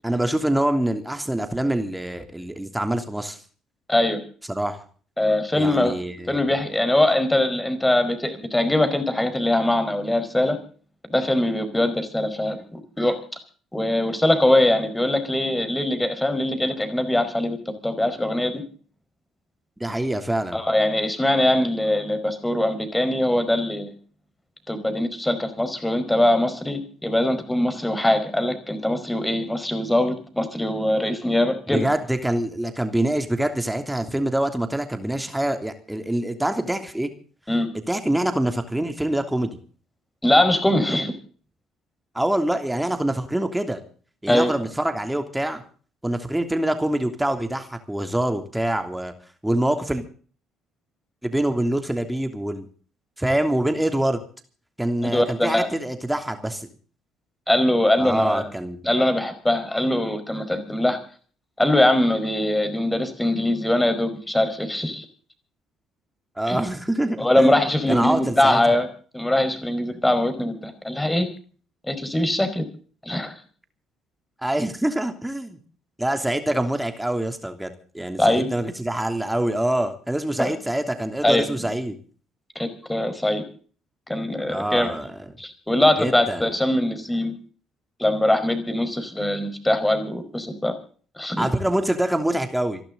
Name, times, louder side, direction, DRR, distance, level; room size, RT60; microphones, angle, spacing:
voice 1, 0.0-3.4 4.5-4.8 5.5-6.5 19.8-20.6 31.7-37.1 37.7-39.5 42.1-43.8 44.2-45.6 46.0-49.1 49.4-50.0 51.2-52.7 53.2-54.2 54.8-56.7 58.0-58.9 66.4-67.6 67.9-68.6 69.9-70.0 74.4-75.6 76.0-81.9 84.5-85.1 86.0-86.5 91.4-92.8, right 1 dB, 5° right, 7 dB, 3.0 m, -25 dB
voice 2, 3.9-4.2 5.2-6.0 6.3-10.6 11.1-13.2 13.7-17.6 17.8-18.6 20.5-23.9 24.7-31.9 37.5-37.7 40.2-41.1 44.3-44.5 55.0-55.7 57.5-58.5 58.8-61.0 61.6-65.0 66.5-66.6 67.2-68.9 69.1-71.3 71.9-72.6 73.0-73.3 78.2-78.5 80.4-80.5 81.2-81.7 82.5-83.4 84.1-84.9 85.4-87.4 88.0-90.8 91.2-91.5, left 1 dB, 10° left, 9 dB, 4.9 m, -22 dB
27.5 x 12.0 x 4.0 m, 0.42 s
figure-of-eight pair, 50°, 0 cm